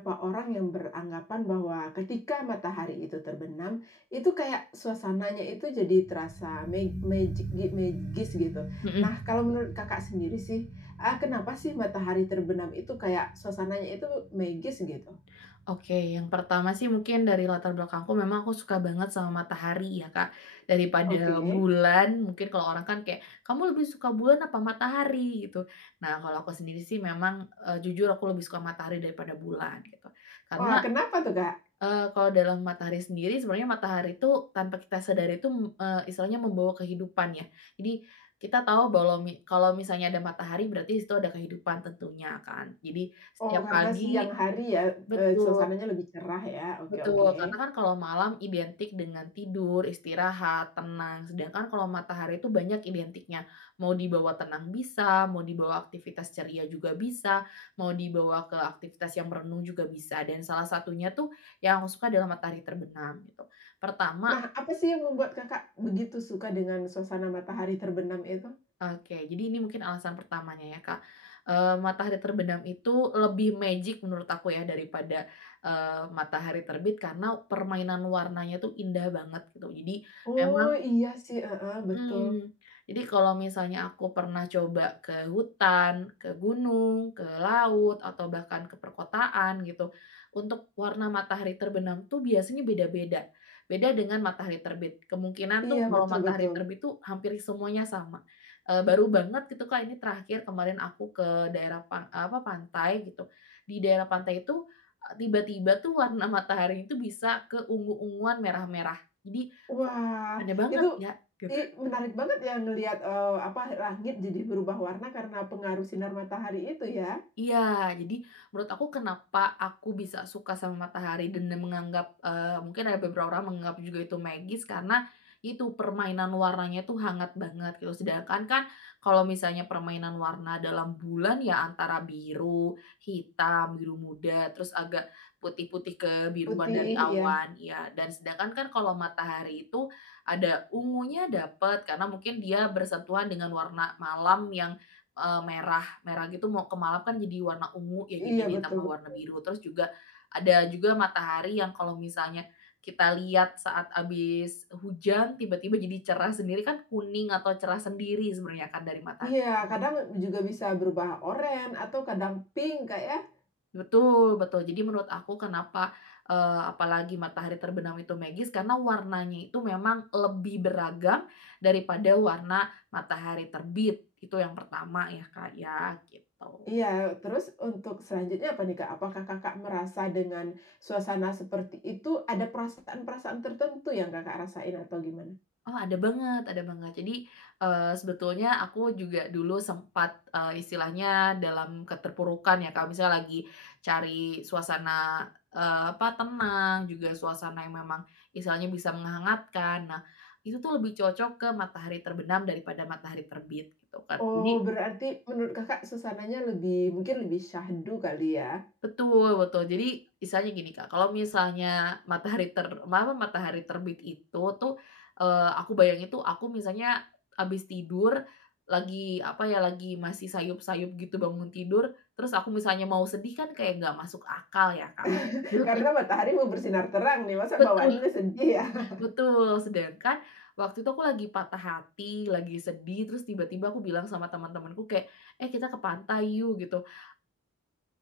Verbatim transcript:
Beberapa orang yang beranggapan bahwa ketika matahari itu terbenam, itu kayak suasananya itu jadi terasa mag magic gi magis gitu. Mhm. Nah, kalau menurut Kakak sendiri sih, eee, kenapa sih matahari terbenam itu kayak suasananya itu magis gitu? Oke, yang pertama sih mungkin dari latar belakangku memang aku suka banget sama matahari ya, Kak. Daripada Oke. bulan, mungkin kalau orang kan kayak, "Kamu lebih suka bulan apa matahari?" Gitu. Nah, kalau aku sendiri sih memang, eee, jujur aku lebih suka matahari daripada bulan gitu. Wah, Karena, kenapa tuh, Kak? eee, kalau dalam matahari sendiri sebenarnya matahari itu tanpa kita sadari itu, eee, istilahnya membawa kehidupan ya. Jadi kita tahu kalau mi kalau misalnya ada matahari berarti di situ ada kehidupan tentunya kan. Jadi Oh, setiap karena siang pagi hari ya, eee, betul. suasananya lebih cerah ya. Oke oke. Betul, karena kan kalau malam identik dengan tidur, istirahat, tenang, sedangkan kalau matahari itu banyak identiknya. Mau dibawa tenang bisa, mau dibawa aktivitas ceria juga bisa, mau dibawa ke aktivitas yang merenung juga bisa, dan salah satunya tuh yang aku suka adalah matahari terbenam gitu. Pertama. Nah, apa sih yang membuat Kakak begitu suka dengan suasana matahari terbenam itu? Oke, jadi ini mungkin alasan pertamanya ya, Kak. Eee, matahari terbenam itu lebih magic menurut aku ya daripada, eee, matahari terbit karena permainan warnanya tuh indah banget gitu. Jadi Oh, memang. iya sih, heeh, betul. Mhm. Jadi kalau misalnya aku pernah coba ke hutan, ke gunung, ke laut, atau bahkan ke perkotaan gitu, untuk warna matahari terbenam tuh biasanya beda-beda. Beda dengan matahari terbit. Kemungkinan tuh Iya, kalau betul matahari betul. terbit tuh hampir semuanya sama. Eee, baru banget gitu Kak, ini terakhir kemarin aku ke daerah pa apa, pantai gitu. Di daerah pantai itu, eee, tiba-tiba tuh warna matahari itu bisa ke ungu-unguan, merah-merah. Jadi Wah, aneh banget itu ya, i gitu. menarik banget ya ngelihat, eee, apa, langit jadi berubah warna karena pengaruh sinar matahari itu ya? Iya, jadi menurut aku kenapa aku bisa suka sama matahari dan menganggap, eee, mungkin ada beberapa orang menganggap juga itu magis karena itu permainan warnanya tuh hangat banget gitu. Sedangkan kan kalau misalnya permainan warna dalam bulan ya antara biru, hitam, biru muda, terus agak putih-putih kebiruan dari Putih, iya. awan, ya. Dan sedangkan kan kalau matahari itu ada ungunya dapet karena mungkin dia bersentuhan dengan warna malam yang Eee, merah merah gitu mau ke malam kan jadi warna ungu ya, jadi Iya, betul ditambah warna betul. biru. Terus juga ada juga matahari yang kalau misalnya kita lihat saat habis hujan tiba-tiba jadi cerah sendiri kan kuning atau cerah sendiri sebenarnya kan dari matahari Iya, tersebut. kadang juga bisa berubah oranye atau kadang pink, Kak, ya? Betul betul. Jadi menurut aku kenapa, eee, apalagi matahari terbenam itu magis karena warnanya itu memang lebih beragam daripada warna matahari terbit. Itu yang pertama ya, Kak, ya, gitu. Iya, terus untuk selanjutnya apa nih, Kak? Apakah Kakak merasa dengan suasana seperti itu ada perasaan-perasaan tertentu yang Kakak rasain atau gimana? Oh, ada banget ada banget. Jadi, eee, sebetulnya aku juga dulu sempat, eee, istilahnya dalam keterpurukan ya, Kak, misalnya lagi cari suasana, eee, apa, tenang, juga suasana yang memang istilahnya bisa menghangatkan. Nah, itu tuh lebih cocok ke matahari terbenam daripada matahari terbit gitu kan. Oh, Jadi berarti menurut Kakak suasananya lebih mungkin lebih syahdu kali ya? betul betul. Jadi misalnya gini, Kak, kalau misalnya matahari ter apa, matahari terbit itu tuh, eee, aku bayangin tuh aku misalnya habis tidur, lagi apa ya, lagi masih sayup-sayup gitu bangun tidur, terus aku misalnya mau sedih kan kayak nggak masuk akal ya, Kak. Itu kayak Karena matahari mau bersinar terang nih, masa betul. bawaannya sedih ya? Betul, sedangkan waktu itu aku lagi patah hati, lagi sedih, terus tiba-tiba aku bilang sama teman-temanku kayak, "Eh, kita ke pantai yuk," gitu.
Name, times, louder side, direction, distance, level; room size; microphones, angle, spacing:
voice 1, 0.0-15.2 21.1-21.6 30.6-31.6 43.4-47.5 64.3-68.5 80.3-82.4 95.6-96.6 109.7-110.4 110.7-111.0 111.5-117.2 136.5-137.3 148.2-149.2 159.2-163.3 176.7-185.3 204.2-208.6 225.0-229.0, left 1 dB, 15° left, 0.5 m, -31 dB
sound 1, 5.9-17.0 17.2-17.3, right 2 dB, 35° right, 1.7 m, -40 dB
voice 2, 15.4-29.8 30.2-30.8 31.8-38.0 38.5-44.3 45.1-45.6 46.9-55.9 56.2-63.3 63.8-64.3 68.8-80.7 81.9-82.5 82.9-103.1 103.5-104.7 105.0-109.5 110.4-111.1 111.4-111.5 117.4-125.1 125.4-144.8 145.2-149.9 150.3-152.4 153.0-159.3 163.7-174.0 174.3-176.0 176.4-176.6 185.7-198.0 198.3-203.6 203.9-204.6 209.0-217.0 217.4-218.2 218.7-221.9 222.2-225.1 225.5-225.8 227.6-228.0 229.0-237.2, left 5 dB, 85° left, 0.6 m, -29 dB
3.8 x 2.6 x 4.1 m
head